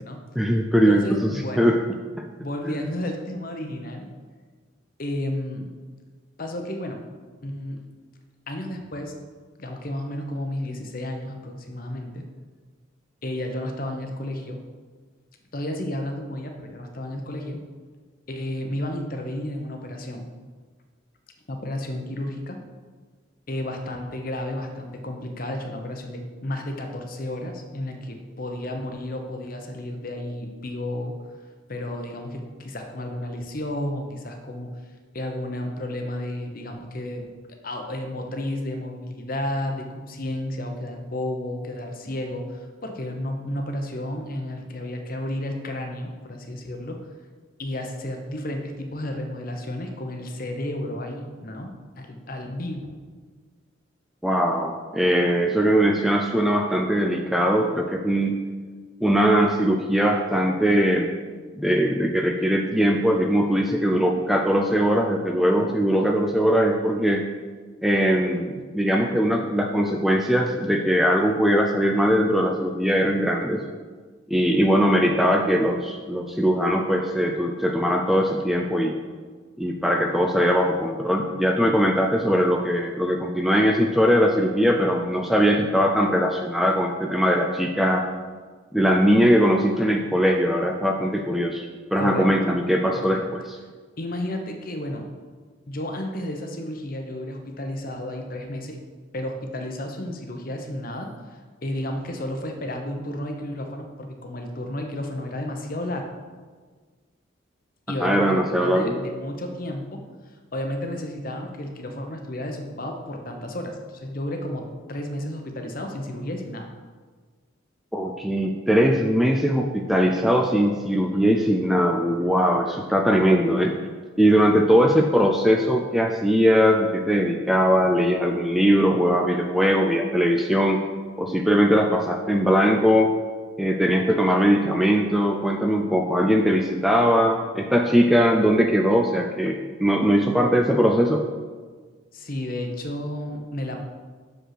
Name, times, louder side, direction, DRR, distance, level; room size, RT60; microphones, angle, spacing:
voice 1, 0.4-1.0 1.6-1.8 54.2-58.4 59.0-61.2 61.5-67.2 67.8-73.6 74.3-79.0 79.6-88.0 88.7-93.4 108.0-108.9 117.9-123.7 124.2-130.8 131.2-133.1 133.6-141.2, equal, ahead, 2 dB, 0.4 m, -20 dB
voice 2, 0.9-1.7 2.4-4.1 5.0-5.7 6.4-7.0 7.4-7.8 8.5-9.1 9.6-12.2 13.2-14.6 15.5-17.6 18.3-20.3 21.5-22.6 23.5-31.2 31.7-34.7 35.1-37.3 37.6-47.1 47.6-52.9 92.0-92.3 92.9-93.2 94.0-95.1 95.7-98.8 99.1-101.2 101.6-106.0 107.9-114.6 114.9-116.7 142.1-143.8, left 1 dB, 45° left, 4 dB, 0.9 m, -32 dB
6.5 x 5.4 x 5.8 m, 1.5 s
head